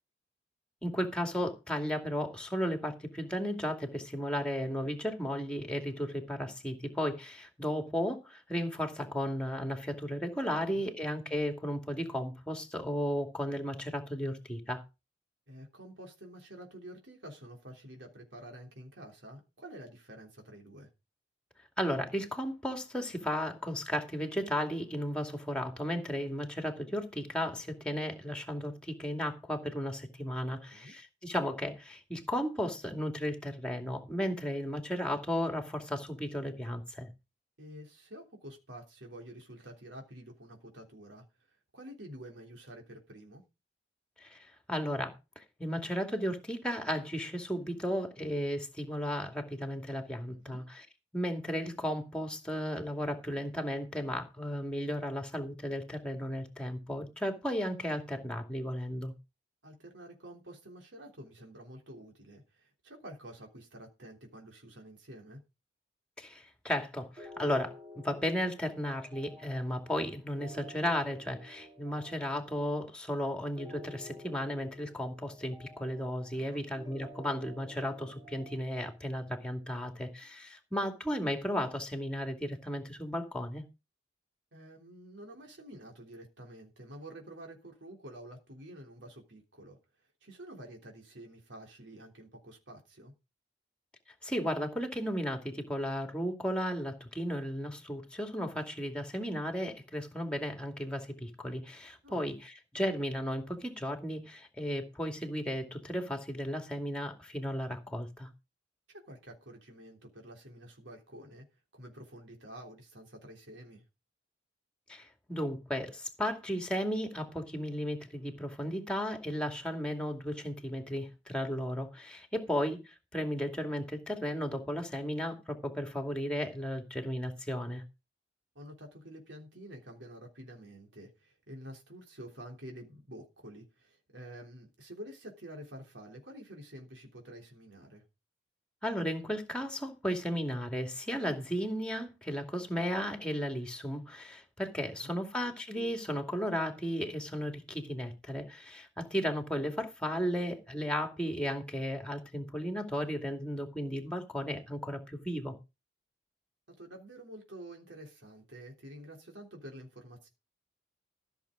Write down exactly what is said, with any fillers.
In quel caso taglia però solo le parti più danneggiate per stimolare nuovi germogli e ridurre i parassiti. Poi dopo rinforza con annaffiature regolari e anche con un po' di compost o con del macerato di ortica. Eh, compost e macerato di ortica sono facili da preparare anche in casa? Qual è la differenza tra i due? Allora, il compost si fa con scarti vegetali in un vaso forato, mentre il macerato di ortica si ottiene lasciando ortica in acqua per una settimana. Ok. Diciamo che il compost nutre il terreno, mentre il macerato rafforza subito le piante. E se ho poco spazio e voglio risultati rapidi dopo una potatura, quale dei due è meglio usare per primo? Allora, il macerato di ortica agisce subito e stimola rapidamente la pianta, Mhm. mentre il compost eh, lavora più lentamente ma eh, migliora la salute del terreno nel tempo, cioè puoi anche alternarli volendo. Alternare compost e macerato mi sembra molto utile. C'è qualcosa a cui stare attenti quando si usano insieme? Certo, allora va bene alternarli, ehm, ma poi non esagerare, cioè il macerato solo ogni due, tre settimane, mentre il compost in piccole dosi. Evita, Ok. mi raccomando, il macerato su piantine appena trapiantate. Ma tu hai mai provato a seminare direttamente sul balcone? Ehm, non ho mai seminato direttamente, ma vorrei provare con rucola o lattughino in un vaso piccolo. Ci sono varietà di semi facili anche in poco spazio? Sì, guarda, quelle che hai nominati, tipo la rucola, il lattuchino e il nasturzio, sono facili da seminare e crescono bene anche in vasi piccoli. Ah, Poi germinano in pochi giorni e puoi seguire tutte le fasi della semina fino alla raccolta. c'è qualche accorgimento per la semina su balcone, come profondità o distanza tra i semi? Dunque, spargi i semi a pochi millimetri di profondità e lascia almeno due centimetri tra loro e poi premi leggermente il terreno dopo la semina proprio per favorire la germinazione. Ho notato che le piantine cambiano rapidamente e il nasturzio fa anche dei boccoli. Ehm, se volessi attirare farfalle, quali fiori semplici potrei seminare? Allora, in quel caso puoi seminare sia la zinnia che la cosmea e l'alisum, perché Ok. sono facili, sono colorati e sono ricchi di nettare. Attirano poi le farfalle, le api e anche altri impollinatori, rendendo quindi il balcone ancora più vivo. È stato davvero molto interessante. Ti ringrazio tanto per le informazioni.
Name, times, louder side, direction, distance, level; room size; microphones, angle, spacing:
voice 1, 0.8-14.8 21.8-37.1 44.2-45.2 45.6-50.8 51.1-59.1 66.2-83.6 94.2-108.3 114.9-127.8 138.8-155.5, equal, 5° left, 2.5 m, -34 dB
voice 2, 10.5-10.9 15.5-20.9 30.4-30.9 37.6-43.4 50.3-50.6 59.6-65.4 76.3-76.6 84.5-93.1 102.0-102.2 108.9-111.4 111.7-113.8 124.8-125.1 128.5-138.0 144.9-145.2 156.7-160.3, right 1 dB, 85° right, 3.3 m, -49 dB
sound 1, 67.2-78.6, equal, 25° right, 2.7 m, -52 dB
15.0 x 7.1 x 5.1 m
head